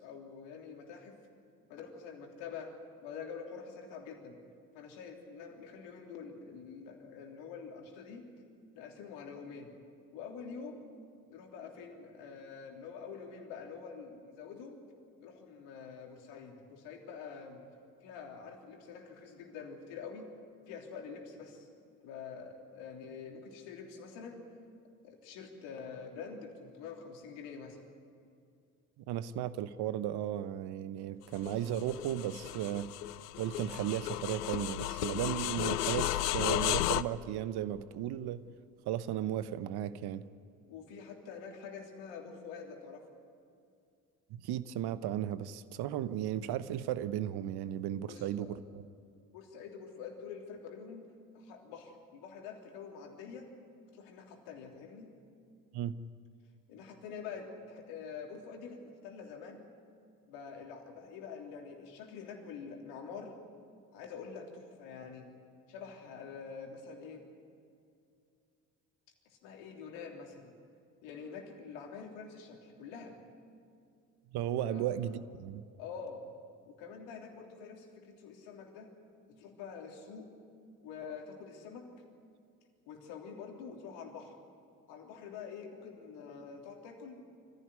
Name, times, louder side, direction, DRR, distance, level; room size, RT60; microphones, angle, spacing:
voice 1, 0.0-1.2 1.7-2.7 3.0-4.4 4.7-8.3 8.7-9.7 10.1-10.9 11.3-14.8 15.2-17.6 18.0-20.3 20.7-21.7 22.0-24.5 25.0-27.8 40.7-43.0 48.0-48.6 49.3-51.1 51.3-53.5 53.9-55.1 56.7-59.6 60.3-63.3 63.9-65.3 65.7-67.2 69.3-70.5 71.0-73.2 74.7-75.2 75.8-76.2 76.7-78.9 79.3-80.3 80.8-81.9 82.9-84.4 84.9-87.2, left 6 dB, 65° left, 2 dB, 3.4 m, -46 dB
voice 2, 29.1-32.9 33.4-38.4 38.9-40.2 44.3-48.9 55.7-55.9 74.3-75.6, right 11 dB, 55° right, 14 dB, 1.0 m, -35 dB
sound 1, 31.3-37.0, left 16 dB, 85° left, 0.6 m, -34 dB
25.0 x 15.5 x 9.6 m, 2.4 s
hypercardioid pair, 55°, 46 cm